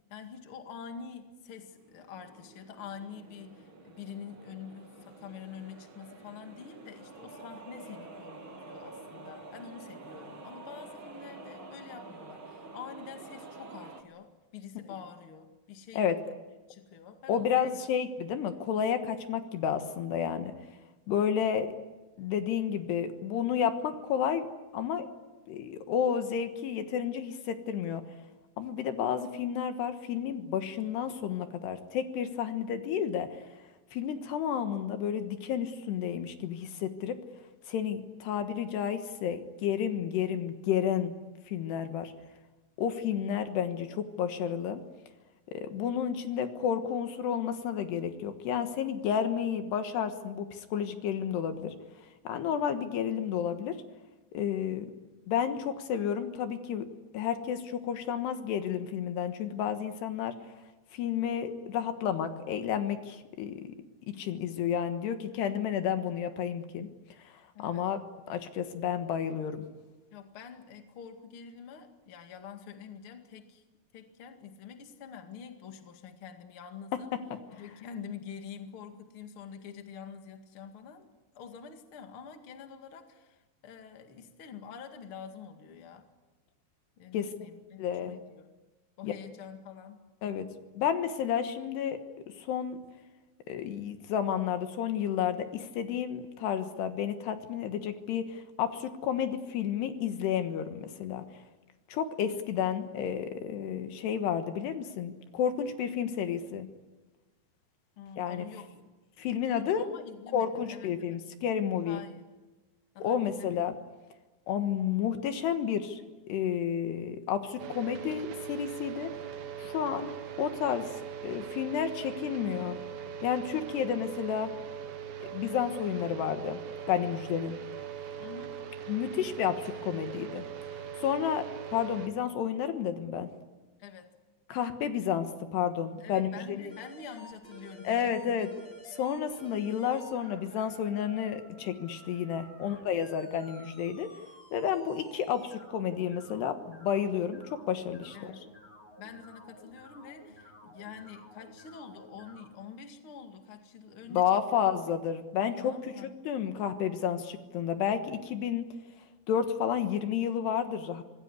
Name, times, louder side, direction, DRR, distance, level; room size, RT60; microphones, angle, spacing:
voice 1, 0.1-16.1 16.7-17.8 67.5-67.8 70.1-73.6 73.9-77.2 77.5-81.1 81.3-86.1 87.0-88.5 89.0-90.0 108.0-108.9 109.4-111.2 111.8-112.2 112.9-113.6 128.2-128.6 133.8-134.1 136.0-138.6 142.6-142.9 148.1-148.5 149.0-154.6 155.6-156.1, left 7 dB, 40° left, 6 dB, 2.1 m, -46 dB
sound 1, 1.6-14.0, right 3 dB, 35° right, 2.8 m, -48 dB
voice 2, 17.3-20.5 21.1-21.7 22.2-25.1 25.5-28.0 28.6-33.3 33.9-37.2 37.7-41.1 41.5-42.1 42.8-44.8 45.5-51.7 52.2-53.8 54.3-54.9 55.3-56.9 57.1-60.3 60.9-63.7 64.1-66.9 67.3-67.4 67.6-68.0 68.3-69.7 87.1-87.3 87.8-88.2 89.0-89.1 90.2-90.5 90.8-92.0 92.4-92.8 93.5-101.2 101.9-106.7 108.2-108.5 109.2-109.9 110.3-112.0 113.0-113.7 114.5-116.0 116.3-119.1 119.6-120.9 121.2-122.8 123.2-124.6 125.3-126.6 126.9-127.6 128.9-130.4 131.0-131.5 131.7-133.3 134.5-136.7 137.8-138.5 139.0-144.1 144.5-148.3 154.1-155.7 156.0-158.6 159.3-161.0, left 8 dB, 75° left, 8 dB, 3.4 m, -31 dB
sound 2, 117.6-132.1, right 8 dB, 80° right, 4.0 m, -41 dB
sound 3, 136.7-152.5, left 1 dB, 15° left, 3.9 m, -52 dB
25.5 x 20.0 x 9.8 m, 1.2 s
omnidirectional pair, 5.0 m